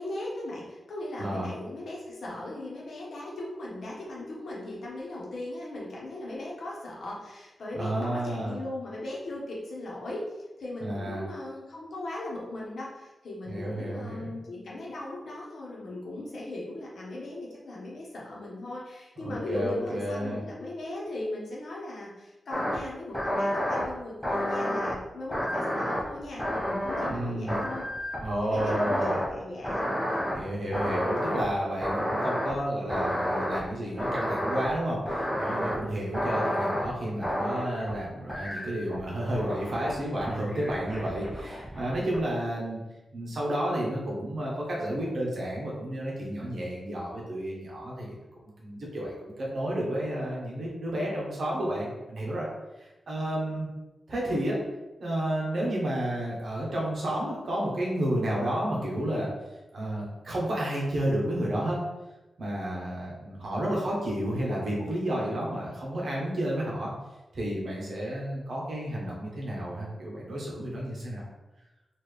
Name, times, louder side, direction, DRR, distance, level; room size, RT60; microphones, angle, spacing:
voice 1, 0.0-10.2 10.6-27.8 28.4-29.9, left 1 dB, 60° left, -4 dB, 1.1 m, -38 dB
voice 2, 7.8-8.6 10.8-11.3 13.5-14.3 19.2-20.5 27.1-27.6 28.2-29.2 30.3-42.8 43.1-48.2 48.6-52.5 52.8-53.7 54.1-54.6 55.0-59.3 59.7-61.8 62.4-66.9 67.3-71.2, right 1 dB, 50° right, -3 dB, 1.1 m, -31 dB
sound 1, 22.5-22.8 23.1-23.8 24.2-24.9 25.3-27.2 27.5-28.3 28.6-29.3 29.6-30.3 30.7-31.4 31.8-32.5 32.9-33.6 34.0-34.7 35.1-35.8 36.1-36.8 37.2-37.9 38.3-39.0 39.3-39.9 40.2-42.2, equal, 5° left, 0.8 m, -30 dB
4.2 x 2.6 x 3.2 m, 1.0 s
wide cardioid pair, 170°, 0 cm